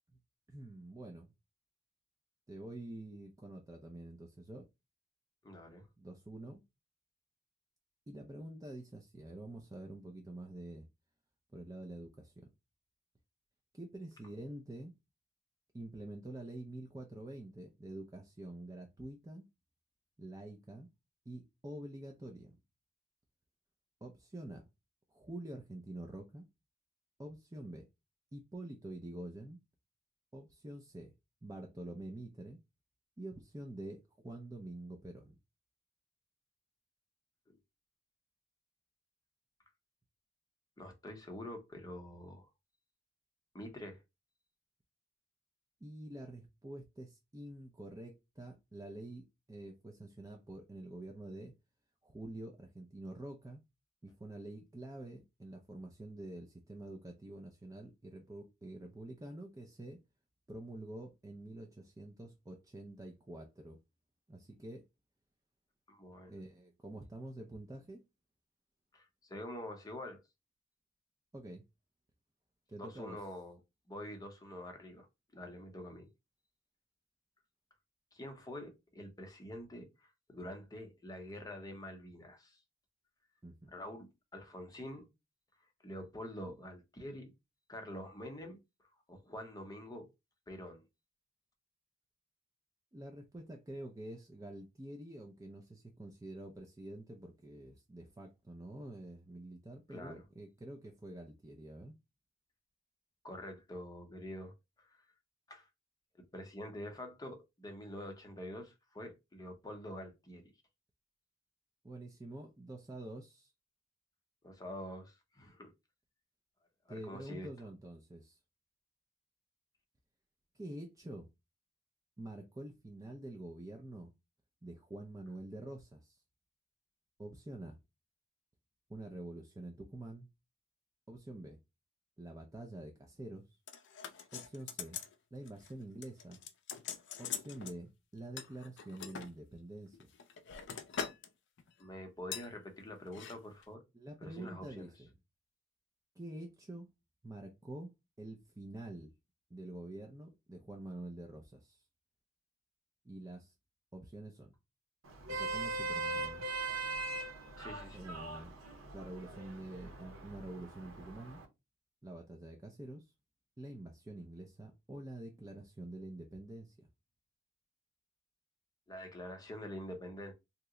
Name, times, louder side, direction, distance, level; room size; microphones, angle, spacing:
voice 1, 0.5-1.3 2.5-4.7 6.0-6.6 8.1-10.9 11.5-12.5 13.7-14.9 15.7-19.4 20.2-20.9 21.3-22.6 24.0-24.6 25.1-26.5 27.2-27.9 28.3-29.6 30.3-31.1 31.4-32.6 33.2-35.4 45.8-51.5 52.0-53.6 54.0-60.0 60.5-63.8 64.3-64.9 66.3-68.0 71.3-71.6 72.7-73.2 83.4-83.7 92.9-101.9 111.8-113.5 116.9-118.4 120.5-121.3 122.2-124.1 124.6-126.2 127.2-127.8 128.9-130.3 131.1-131.6 132.2-133.4 134.3-135.0 135.3-136.4 137.2-140.1 143.9-145.1 146.2-146.9 147.2-147.9 148.2-149.1 149.5-151.8 153.0-153.5 153.9-154.5 155.3-156.5 157.9-158.5 158.9-161.4 162.0-163.1 163.6-166.9, right 1 dB, 15° right, 0.4 m, -47 dB
voice 2, 5.4-5.9 37.5-37.6 40.8-42.5 43.5-44.0 65.9-66.3 68.9-70.2 72.8-73.6 73.9-75.1 75.3-76.1 78.1-79.9 80.3-82.6 83.7-85.1 85.8-87.3 87.7-88.6 89.1-90.1 90.5-90.8 99.9-100.2 103.2-105.0 105.5-105.7 106.1-110.4 114.4-115.7 116.9-117.5 141.8-143.8 144.2-144.9 157.6-158.0 168.9-170.3, left 1 dB, 20° left, 0.7 m, -46 dB
sound 1, 133.7-135.1 135.5-135.7 136.0-137.8 138.4-139.3 139.9-141.3 141.6-141.8 142.3-142.5 143.1-143.3 143.6-143.7, left 7 dB, 60° left, 0.4 m, -43 dB
Vehicle horn car horn honking, 155.0-161.4, right 3 dB, 85° right, 0.7 m, -40 dB
2.8 x 2.1 x 3.5 m
head